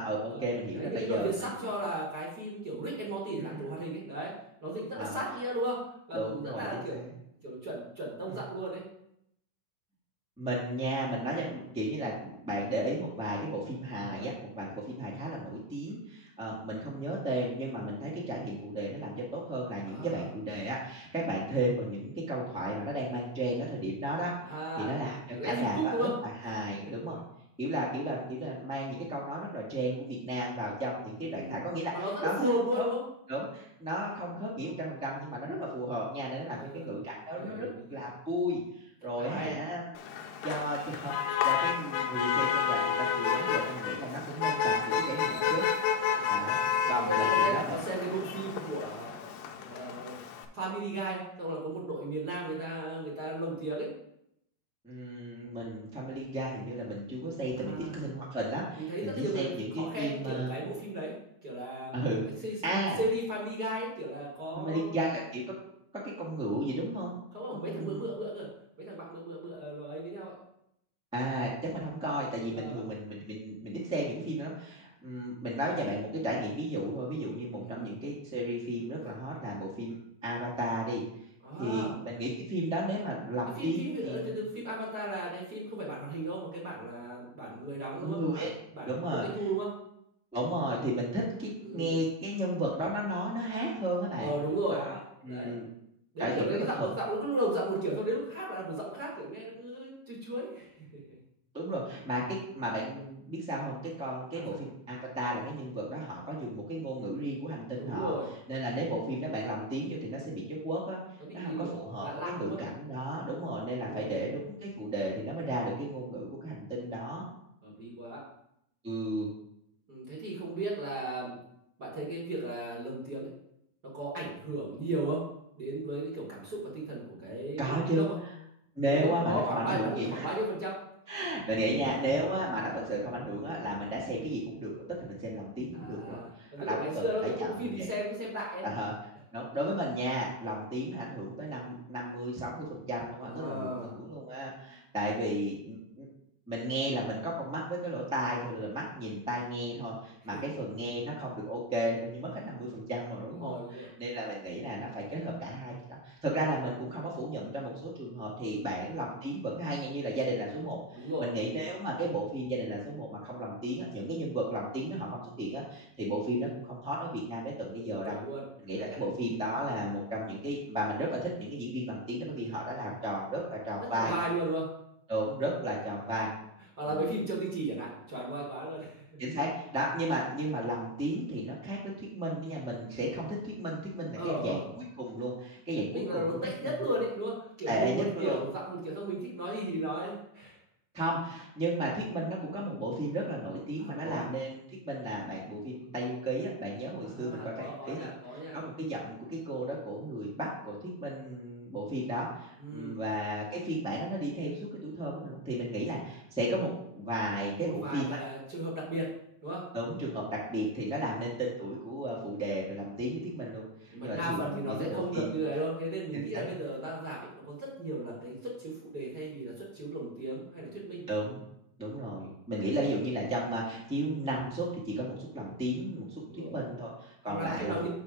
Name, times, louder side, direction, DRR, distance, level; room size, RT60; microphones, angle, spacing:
voice 1, 0.0-1.4 3.4-3.7 4.9-5.2 6.1-7.1 10.4-27.2 27.6-32.4 32.8-32.9 33.3-39.8 40.4-45.6 46.3-46.6 46.9-47.8 54.8-60.5 61.9-62.2 62.6-63.0 64.5-65.4 66.0-67.1 67.7-68.0 71.1-79.9 80.2-81.0 81.6-84.3 88.0-88.5 88.8-89.3 90.3-94.3 94.7-95.0 95.2-95.6 96.2-96.9 101.5-108.1 108.5-111.0 111.3-117.2 118.8-119.3 127.6-128.1 128.7-130.3 131.1-137.9 138.6-138.9 139.3-146.1 146.5-168.1 168.6-174.1 175.1-176.3 176.9-177.1 179.2-184.6 185.0-186.3 186.6-186.8 187.7-188.4 190.9-198.0 198.5-208.2 209.7-215.3 216.1-216.4 221.1-221.4 221.8-227.9, right 1 dB, 5° right, -5 dB, 0.6 m, -34 dB
voice 2, 0.7-4.3 4.6-5.8 6.1-7.0 7.4-8.8 14.0-14.3 19.9-20.3 24.4-25.0 25.3-26.1 31.2-31.7 31.9-33.0 36.4-37.0 37.3-38.1 39.2-39.6 46.1-46.4 46.8-49.1 49.6-50.2 50.5-53.9 57.6-58.0 58.7-59.5 59.7-61.1 61.4-61.9 62.4-64.9 67.3-68.5 68.8-70.3 72.5-72.8 77.6-77.9 81.4-81.9 83.6-89.7 91.6-92.0 94.2-94.8 95.3-95.5 96.1-100.7 101.1-101.2 104.3-104.6 107.8-108.3 111.2-112.6 113.8-114.3 117.6-118.2 119.9-121.4 121.8-123.3 123.9-125.2 125.6-128.2 128.9-130.8 135.7-138.7 143.2-143.9 150.3-150.5 153.3-153.9 158.5-158.7 160.9-161.3 168.1-168.4 168.8-169.1 174.0-174.7 176.8-179.0 184.1-184.6 185.9-190.6 193.8-194.2 197.0-198.6 202.6-203.0 207.6-209.0 209.4-209.6 210.8-211.1 213.9-217.2 217.4-221.0 226.2-226.6 227.2-227.9, right 1 dB, 40° right, -4 dB, 1.5 m, -35 dB
Motor vehicle (road), 39.9-50.4, left 7 dB, 85° left, 2.2 m, -30 dB
6.6 x 5.0 x 4.9 m, 0.75 s
omnidirectional pair, 3.8 m